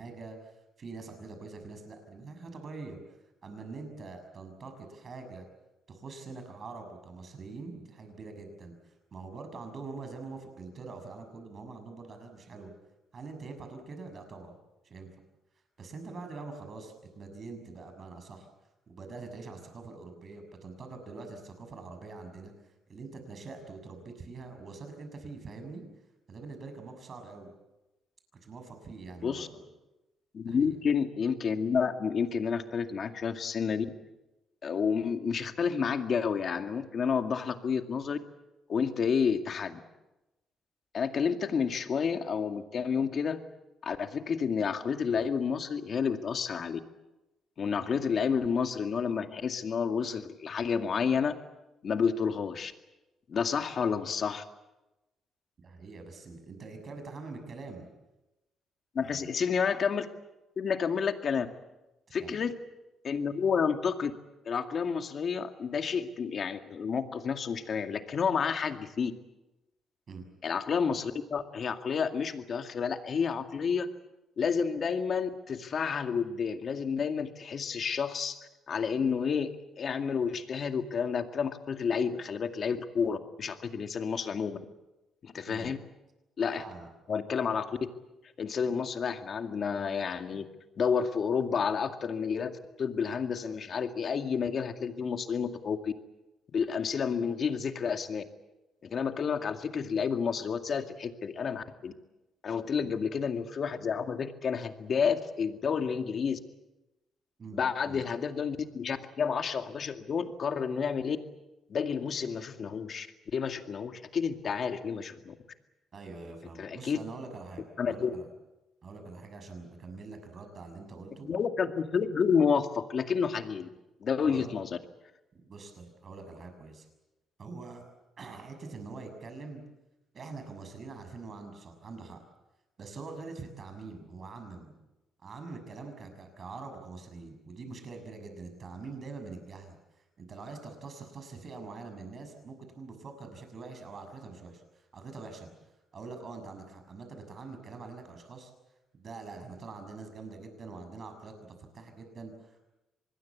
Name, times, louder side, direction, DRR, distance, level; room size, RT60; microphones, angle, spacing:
voice 1, 0.0-5.4 5.9-12.7 13.1-14.6 14.8-15.1 15.8-18.5 18.9-22.5 22.9-25.8 26.3-27.5 28.4-29.6 30.4-30.8 55.6-57.9 59.0-59.4 62.2-62.4 70.1-70.2 85.5-85.7 86.6-86.9 90.3-90.5 102.8-102.9 107.4-108.0 115.9-118.3 118.8-121.3 124.2-124.5 125.3-126.9 127.4-127.8 128.2-129.6 130.1-132.2 132.8-134.7 135.2-145.5 145.9-148.5 148.9-151.3 151.7-152.6, right 4 dB, 45° right, 6 dB, 6.5 m, -44 dB
voice 2, 30.3-33.9 34.6-38.2 38.7-39.8 40.9-43.4 43.8-46.8 47.6-51.3 51.8-52.7 53.3-54.4 58.9-60.1 60.6-61.5 62.1-62.5 63.0-64.1 64.5-69.1 70.4-73.9 74.4-78.4 78.7-84.6 85.2-85.8 86.4-86.6 87.1-87.7 88.4-90.5 90.8-95.9 96.5-98.2 98.9-101.9 102.4-106.4 107.5-111.2 111.7-115.4 116.6-117.0 117.8-118.1 121.2-123.7 124.0-124.8, left 6 dB, 50° left, 6 dB, 2.2 m, -30 dB
25.5 x 21.0 x 8.4 m, 1.0 s
cardioid pair, 90°, 0 cm